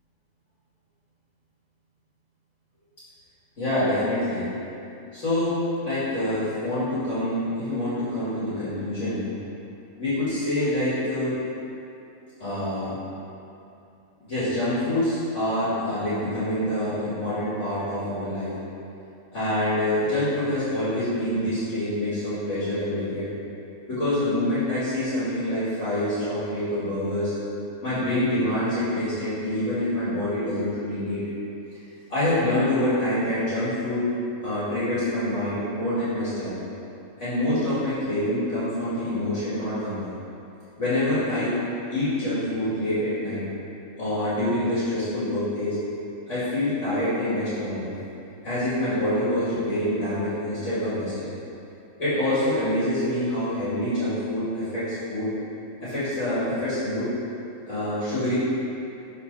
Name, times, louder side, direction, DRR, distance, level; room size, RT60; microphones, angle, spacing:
voice 1, 3.6-4.5 5.1-5.6 5.8-9.2 10.0-11.4 12.4-12.9 14.3-18.5 19.3-23.3 23.9-27.3 27.8-31.3 32.1-34.1 34.4-36.6 37.2-40.1 40.8-41.5 41.9-43.4 44.0-45.8 46.3-48.0 48.4-51.3 52.0-55.3 55.8-57.1 57.7-58.4, left 1 dB, 60° left, -12 dB, 2.6 m, -26 dB
13.0 x 4.3 x 4.2 m, 2.7 s
omnidirectional pair, 1.4 m